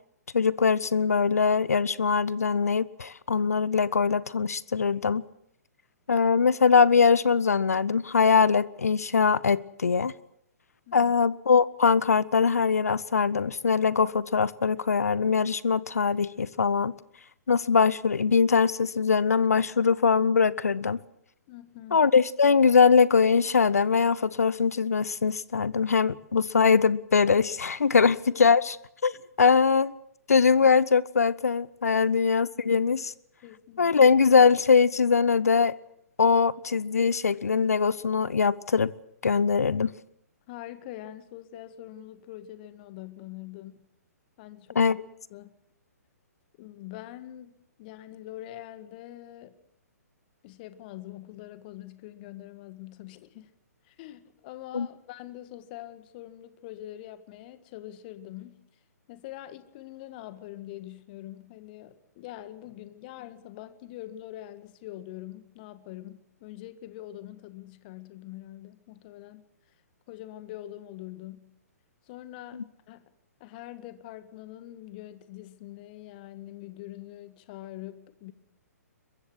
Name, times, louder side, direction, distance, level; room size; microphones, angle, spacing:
voice 1, 0.3-5.2 6.1-10.1 10.9-16.9 17.5-21.0 21.9-28.8 29.0-29.9 30.3-33.1 33.8-35.7 36.2-38.9 39.2-39.9 44.8-44.9 54.7-54.9, left 5 dB, 65° left, 0.7 m, -22 dB
voice 2, 21.5-22.0 29.1-29.2 31.9-32.0 33.4-34.0 40.5-43.9 44.4-45.0 45.3-45.5 46.6-49.6 50.4-53.5 53.8-58.6 59.1-69.5 70.1-71.5 72.1-72.6 72.9-73.1 73.4-78.3, left 14 dB, 35° left, 1.7 m, -44 dB
23.0 x 22.5 x 6.3 m
figure-of-eight pair, 120°, 9 cm